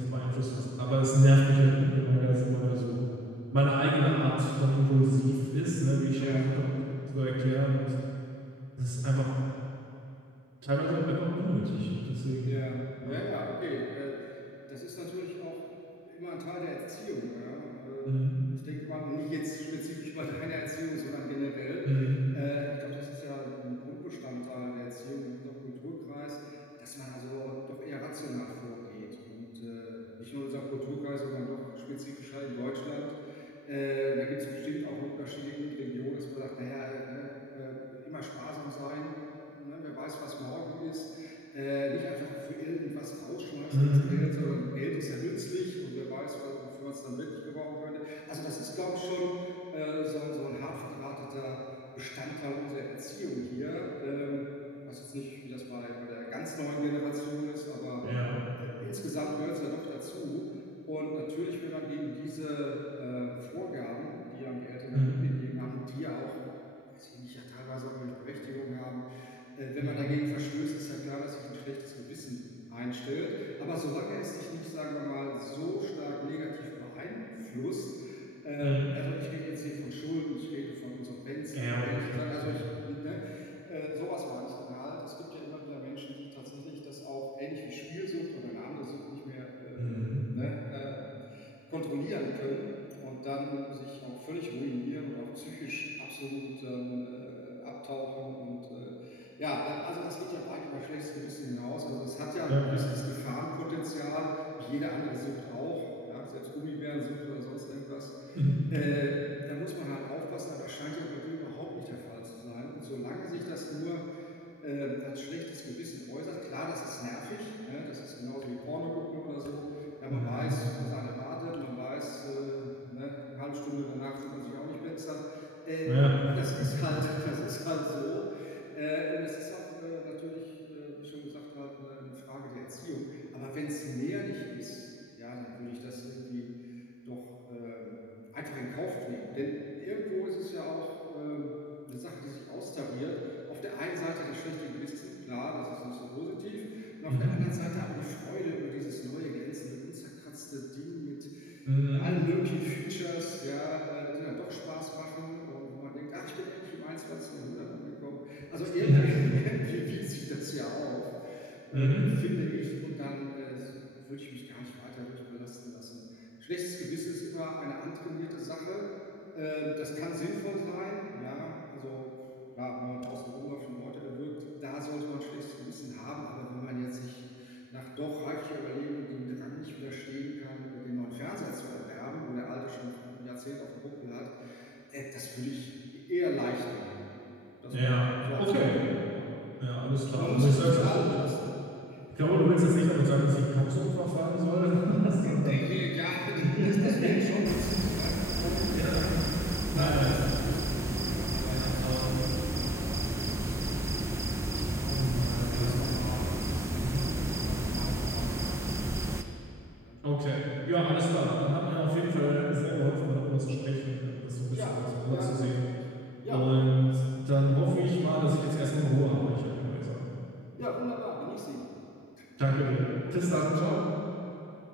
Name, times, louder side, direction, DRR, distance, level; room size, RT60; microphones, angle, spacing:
voice 1, 0.0-3.0 3.5-6.6 7.1-7.9 8.8-9.3 10.6-12.6 13.0-13.2 18.0-18.4 21.8-22.2 43.7-44.2 58.0-58.4 64.9-65.2 69.8-70.1 78.6-78.9 81.5-82.2 82.4-82.5 89.7-90.2 102.5-102.8 108.3-108.6 120.1-120.5 125.9-126.1 126.6-127.0 147.1-147.3 151.7-152.1 158.8-159.0 159.3-159.4 161.7-162.1 187.7-188.0 188.4-188.7 189.6-190.9 192.2-195.6 196.3-197.1 197.5-197.8 198.4-199.4 199.7-200.1 201.5-202.0 204.9-205.7 206.8-207.1 210.0-215.6 216.3-216.9 217.2-220.1 222.4-222.8 223.1-223.8, right 1 dB, 80° right, -8 dB, 4.2 m, -27 dB
voice 2, 6.2-6.5 12.4-14.4 14.7-15.7 16.0-39.1 39.4-51.6 51.9-54.4 54.8-58.0 58.6-60.5 60.9-66.3 66.9-72.4 72.7-92.7 93.0-108.4 108.7-114.4 114.6-125.9 126.3-134.9 135.2-138.0 138.3-141.5 141.9-163.7 164.1-168.8 169.3-172.1 172.6-174.4 174.6-185.7 186.1-187.0 187.6-188.4 189.1-189.3 190.2-191.5 191.9-192.0 195.2-198.8 199.3-205.0 205.5-208.7 209.0-209.2 209.8-210.0 214.5-214.9 215.1-215.8 216.2-216.4 220.6-221.6 222.2-222.3 223.0-223.8, equal, 40° left, -3 dB, 3.0 m, -38 dB
sound 1, 197.4-209.2, right 1 dB, 15° right, 0.9 m, -32 dB
28.0 x 17.5 x 5.6 m, 2.8 s
head